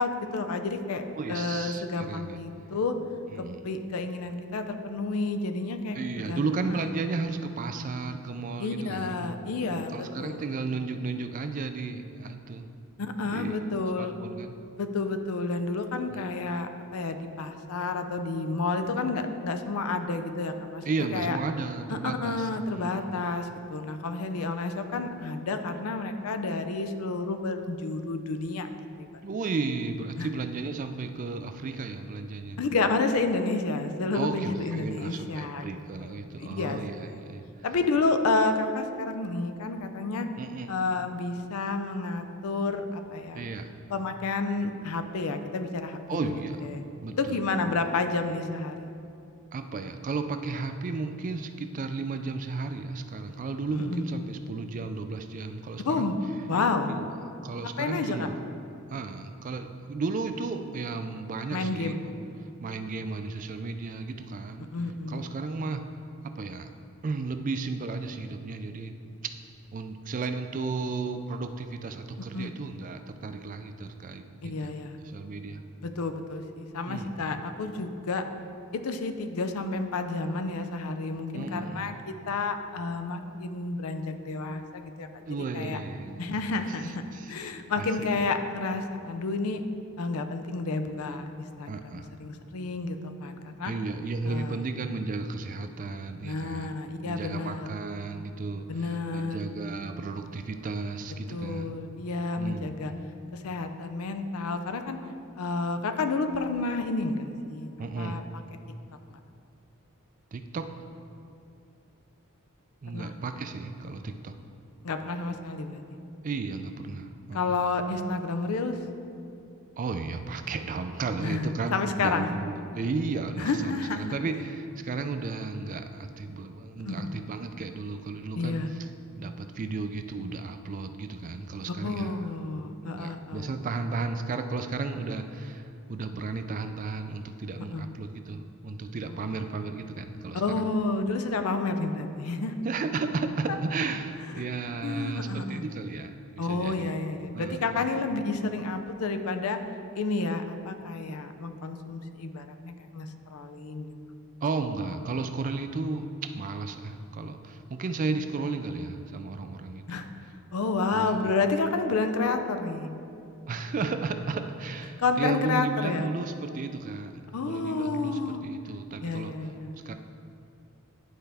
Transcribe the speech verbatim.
Gitu loh, Kak. Jadi kayak, eee, Wis, segampang mhm. itu kepi keinginan kita terpenuhi, jadinya kayak Iya, dulu kan gampang belanjanya harus ke pasar, ke mall gitu Iya kan ya. iya, Kalau sekarang betul. tinggal nunjuk-nunjuk aja di atu, Heeh, di betul. smartphone kan. Betul betul, dan dulu kan Mhm. kayak, apa ya, di pasar atau di mall itu kan nggak nggak semua ada gitu ya, Kak. Iya, Maksudnya nggak kayak semua ada, terbatas. heeh, Mhm. terbatas gitu. Nah, kalau misalnya di online shop kan ada karena mereka dari seluruh penjuru dunia gitu ibaratnya. Wih, berarti belanjanya sampai ke Afrika ya belanjanya? Enggak, maksudnya se-Indonesia, seluruh Oh, penjuru kirain langsung Indonesia Afrika gitu. gitu. Iya Oh, iya sih. iya iya. Tapi dulu, eee, Kakak sekarang nih kan katanya, Mhm. eee, bisa mengatur, apa ya, Iya. pemakaian HP ya, kita bicara HP Oh dulu iya, deh. Itu betul. gimana, berapa jam nih sehari? Apa ya, kalau pakai HP mungkin sekitar lima jam sehari ya sekarang. Kalau dulu mungkin Mhm. sampai sepuluh jam, dua belas jam. Kalau sekarang Oh, wow. iya, kalau Ngapain sekarang aja, Kak? tuh heeh, kalau dulu itu ya banyak Main sih, game? main game, main di sosial media gitu kan. Mhm Kalau mhm. sekarang mah, apa ya, lebih simpel aja sih hidupnya. Jadi un selain untuk produktivitas atau kerja Mhm. itu nggak tertarik lagi terkait Iya itu, iya. sosial media. Betul betul sih, sama sih, Kak. Mhm. Aku juga itu sih tiga sampai empat jaman ya sehari. Mungkin karena Mhm. kita, eee, makin beranjak dewasa gitu ya, Kak. Jadi kayak Weh. makin Asik kayak asik. ngerasa, "Aduh ini, eee, nggak penting deh buka Instagram Heeh. sering-sering," gitu kan. Karena, Iya, yang lebih eee penting kan menjaga kesehatan ya kan, Nah, iya menjaga bener. makan gitu, Bener. menjaga produktivitas gitu kan. Betul, iya menjaga Mhm. kesehatan mental. Karena kan, eee, Kakak dulu pernah ini enggak sih, apa, Mhm. pakai TikTok nggak? TikTok? Pernah? Nggak pakai sih kalau TikTok. Nggak pernah sama sekali berarti? Iya, nggak pernah, heeh. Kalau Instagram Reels? Oh iya, pakai dong. Kalau itu kan Sampai sekarang? zaman iya, udah sampai sekarang. Tapi sekarang udah nggak aktif be nggak Mhm. aktif banget kayak dulu. Kalau dulu kan Iya. dapat video gitu udah upload gitu kan. Kalau sekarang ya Oh, heeh enggak. Biasa heeh. tahan-tahan sekarang kalau sekarang udah udah berani tahan-tahan untuk tidak Heeh. meng-upload gitu, untuk tidak pamer-pamer gitu kan kalau sekarang. Oh, dulu suka pamer nih berarti? Ya, Heeh seperti heeh. itu kali ya, bisa Oh, jadi. iya iya iya. Berarti Kakak nih Mhm. lebih sering upload daripada ini ya, apa, kayak mengkonsumsi ibaratnya kayak nge-scrolling gitu? Oh enggak, kalau scrolling itu malas ah, kalau mungkin saya di-scrolling kali ya sama orang-orang itu. Oh, wow, Ya. berarti Kakak brand kreator nih? Ya Konten boleh kreator dibilang ya? dulu seperti itu, Kak, boleh dibilang dulu Oh, seperti itu. Tapi iya kalau iya iya. seka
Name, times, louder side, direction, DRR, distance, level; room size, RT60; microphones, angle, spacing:
voice 1, 0.0-1.0 1.3-3.0 3.4-6.8 8.6-10.5 13.0-14.1 14.8-20.8 21.1-21.4 21.9-28.7 29.0-29.2 30.2-30.3 32.6-35.6 36.0-37.2 37.6-40.3 40.7-43.4 43.9-46.8 47.2-48.9 53.7-54.2 55.8-56.2 56.5-56.9 57.6-58.3 61.5-61.9 64.7-65.2 72.3-72.5 74.4-75.0 75.8-78.2 78.7-85.2 85.5-85.8 86.2-89.6 90.0-93.7 94.3-94.6 96.2-97.7 98.7-99.4 101.3-102.9 103.3-105.0 105.4-108.2 109.1-109.2 112.9-113.1 114.8-115.8 117.3-118.8 121.2-122.3 123.4-124.2 126.8-127.1 128.4-128.7 131.8-133.5 137.7-137.9 139.1-139.4 140.3-142.5 144.4-144.5 144.8-145.6 146.4-149.6 150.0-153.9 159.9-160.1 160.5-162.9 165.0-166.1 167.3-168.4 169.0-169.8, left 3 dB, 85° left, 7 dB, 0.5 m, -30 dB
voice 2, 1.2-2.4 3.3-3.6 5.9-9.3 9.6-12.7 13.2-14.6 16.1-16.3 20.8-22.5 22.7-23.1 29.2-32.6 34.1-37.4 40.4-40.7 43.3-43.7 46.1-46.6 47.0-47.4 49.5-56.1 56.9-57.1 57.4-58.4 58.9-62.1 62.6-64.7 65.1-65.9 66.2-66.7 67.0-68.9 69.7-74.7 75.0-75.6 76.9-77.3 81.3-81.9 85.3-88.2 91.7-92.1 93.6-96.8 97.0-101.8 102.4-103.0 107.8-108.2 110.3-110.7 112.8-114.3 116.2-117.6 119.8-128.6 129.2-132.2 132.8-140.4 142.6-146.9 147.3-147.9 154.4-160.0 160.9-161.3 163.5-167.1 167.4-169.3 169.9-170.0, right 4 dB, 35° right, 8 dB, 0.3 m, -34 dB
11.0 x 4.4 x 3.4 m, 2.5 s
head